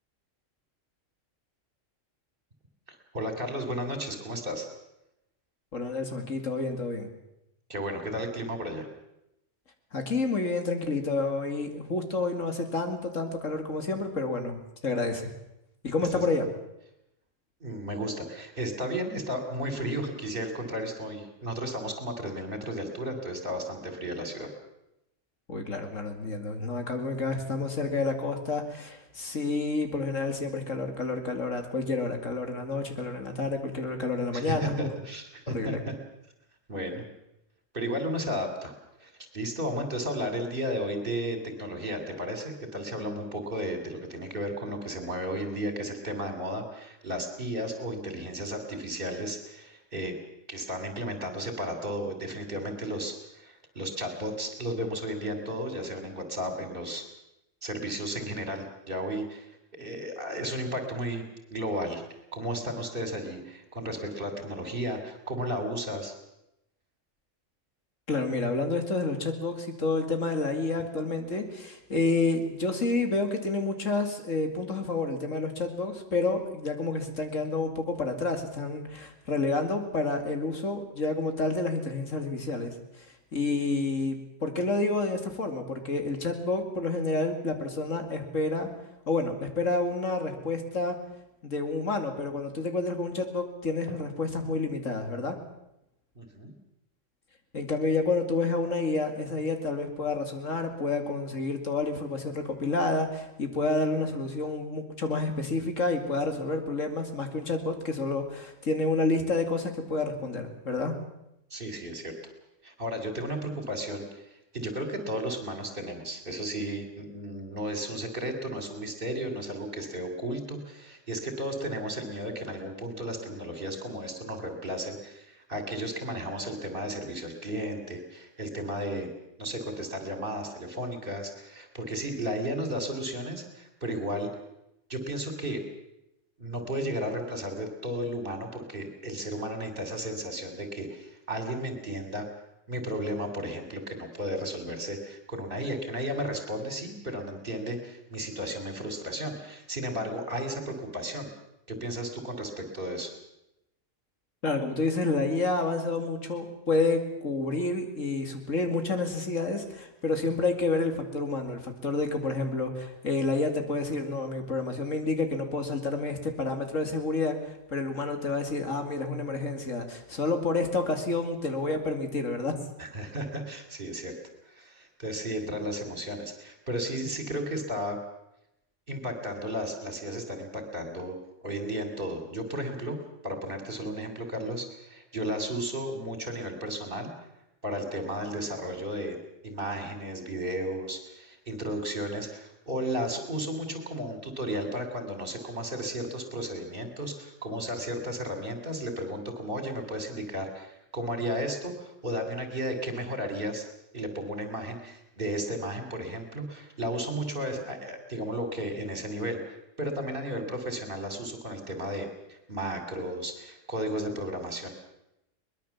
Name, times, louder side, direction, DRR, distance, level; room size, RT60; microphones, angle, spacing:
voice 1, 2.9-4.7 7.7-8.9 16.1-16.2 17.6-24.5 34.3-36.0 36.7-37.1 37.7-38.7 39.0-50.1 50.5-57.0 57.6-59.5 59.8-61.2 61.5-62.0 62.3-66.1 96.2-96.5 111.5-112.1 112.6-114.3 114.5-129.1 129.4-134.3 134.9-135.6 136.4-142.3 142.7-151.3 151.7-153.1 172.8-174.2 174.5-178.0 178.9-181.2 181.4-183.0 183.2-187.1 187.6-189.2 189.4-203.7 203.9-214.7, equal, 45° right, 6 dB, 3.5 m, -34 dB
voice 2, 5.7-7.1 9.9-15.3 15.8-16.5 25.5-34.9 35.5-35.8 68.1-82.7 83.3-88.7 89.1-91.0 91.4-95.4 97.5-111.0 154.4-172.6, left 3 dB, 85° left, 6 dB, 2.8 m, -29 dB
22.5 x 20.5 x 7.2 m, 0.85 s
omnidirectional pair, 1.3 m